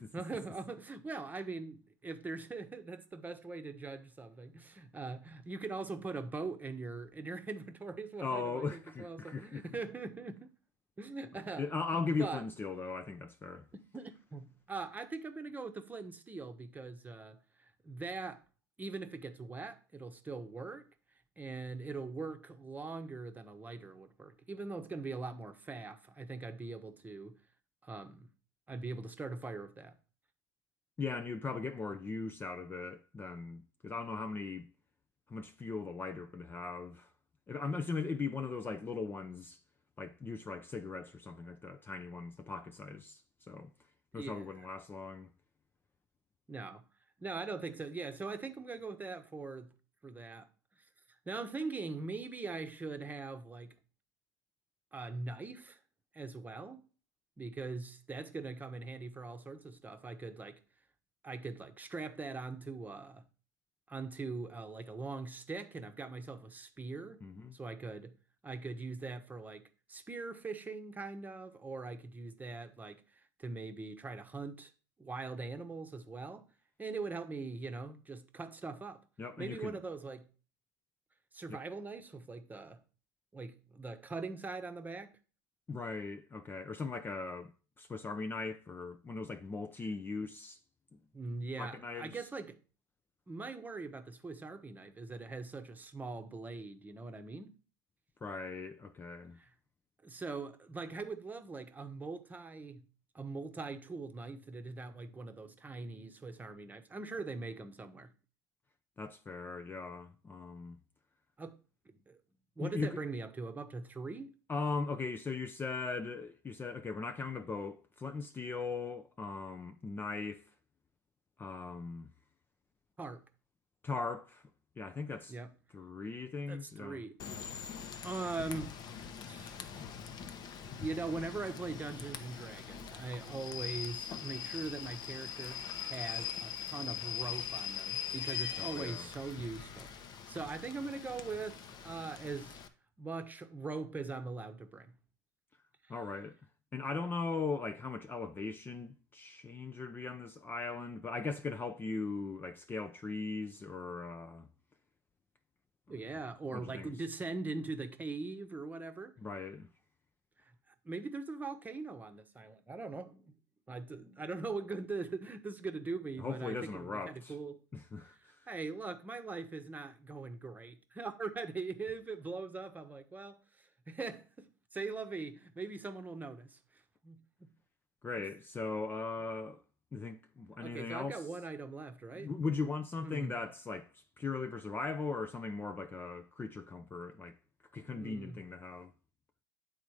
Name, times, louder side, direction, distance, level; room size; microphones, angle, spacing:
voice 1, 0.1-10.5 11.0-11.7 11.9-12.4 13.7-18.4 18.8-20.9 21.4-27.4 27.8-28.3 28.7-30.0 44.2-44.5 46.5-46.8 47.2-49.7 50.0-50.5 50.8-50.9 51.3-53.7 54.9-55.8 56.1-56.8 57.4-60.6 61.2-63.2 63.9-67.2 67.5-68.1 68.4-74.7 75.0-76.4 76.8-79.0 79.4-80.3 81.3-82.8 83.3-85.1 91.1-92.6 93.3-97.5 99.4-99.5 100.0-102.8 103.1-108.1 111.4-111.6 111.8-112.2 112.6-114.3 123.0-123.2 125.3-125.5 126.5-127.2 128.0-128.8 129.3-129.8 130.8-135.6 135.9-142.6 143.0-144.9 145.8-145.9 155.9-159.1 160.4-160.5 160.8-163.4 163.7-167.6 168.1-177.5 178.2-178.3 180.6-182.3 183.0-183.3 187.9-188.4, right 3 dB, 15° right, 1.0 m, -42 dB
voice 2, 8.2-9.6 11.3-13.7 31.0-34.7 35.3-37.1 37.5-39.6 40.0-43.7 44.1-45.3 67.2-67.6 79.2-79.8 81.5-81.6 85.7-87.5 87.8-90.6 90.9-91.0 91.6-92.2 98.2-99.4 109.0-110.8 112.6-113.0 114.5-120.4 121.4-122.1 123.8-124.5 124.8-125.4 125.7-127.0 138.6-139.1 145.9-146.4 146.7-154.5 156.5-156.9 159.2-159.7 166.2-167.4 167.7-168.4 178.0-179.6 179.9-181.2 182.1-187.4 187.7-188.9, left 4 dB, 20° left, 0.6 m, -39 dB
Rain / Train, 127.2-142.7, left 8 dB, 40° left, 0.9 m, -42 dB
8.9 x 4.0 x 4.8 m
hypercardioid pair, 90°, 10 cm